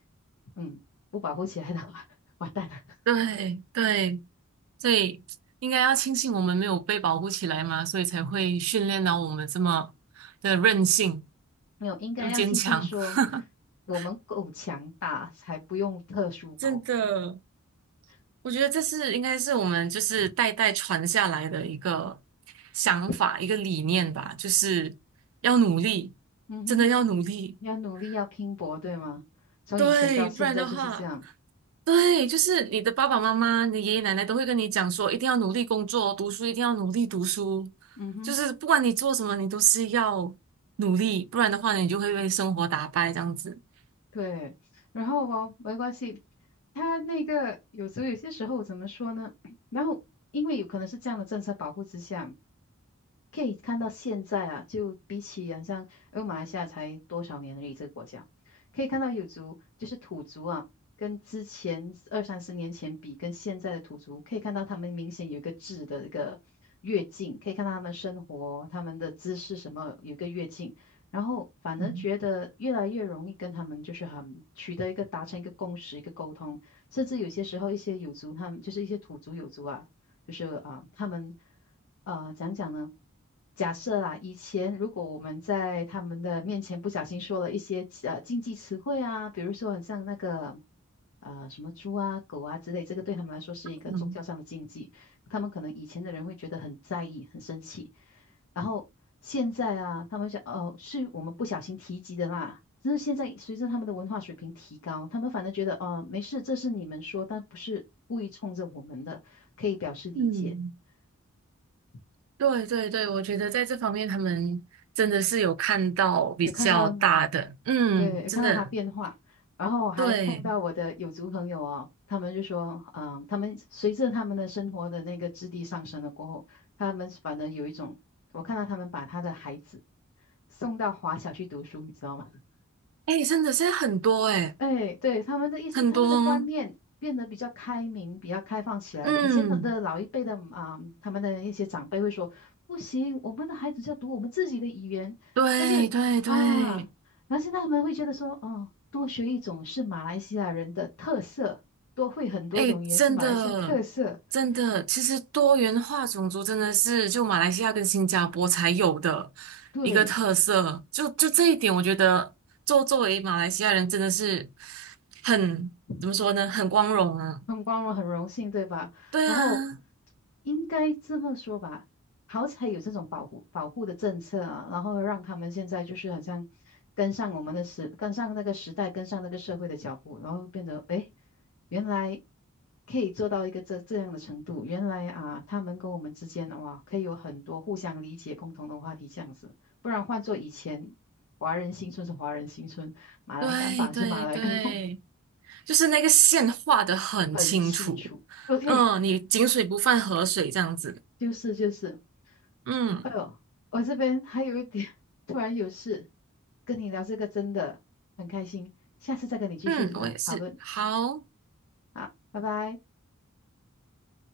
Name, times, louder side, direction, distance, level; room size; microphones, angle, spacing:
voice 1, 1.1-2.0 2.4-2.8 11.8-13.2 13.9-16.8 20.2-20.3 26.5-26.9 27.6-29.2 29.7-31.2 38.0-38.3 44.1-46.2 46.7-49.3 49.7-50.0 50.3-52.3 53.3-59.5 59.8-60.6 61.0-66.4 66.8-70.9 71.1-79.8 80.3-81.3 82.1-82.9 83.6-90.6 91.2-97.8 98.6-98.8 99.2-102.6 102.8-107.8 108.1-110.5 116.4-117.0 118.0-119.1 119.6-127.9 128.3-129.8 130.5-132.3 134.6-136.7 137.0-145.3 145.6-145.8 146.3-146.9 147.3-151.6 152.0-154.2 159.7-160.1 165.9-166.0 167.5-169.6 170.4-171.8 172.3-181.1 181.7-182.2 182.9-189.3 189.8-190.9 191.4-194.8 197.3-198.1 198.5-198.8 201.2-202.0 203.1-203.3 203.7-204.9 205.3-206.0 206.7-207.8 208.2-208.7 209.0-210.6 211.9-212.1 212.3-212.8, left 4 dB, 85° left, 0.5 m, -33 dB
voice 2, 3.1-4.2 4.8-5.2 5.6-9.9 10.2-11.2 12.2-13.4 14.0-14.1 16.6-17.4 18.4-22.1 22.7-24.9 25.4-26.1 26.7-27.6 29.8-31.0 31.9-37.7 38.2-40.3 40.8-43.5 71.8-72.1 93.9-94.2 110.2-110.7 112.4-114.6 115.0-118.6 120.0-120.4 133.1-134.5 135.7-136.4 139.0-139.7 145.4-146.8 152.5-153.7 154.3-162.3 162.7-164.9 165.2-165.7 166.0-167.4 169.1-169.7 193.4-195.0 195.5-198.0 198.3-200.9 202.7-203.1 209.7-210.4 210.7-211.2, right 8 dB, 75° right, 0.3 m, -25 dB
2.6 x 2.1 x 2.8 m
head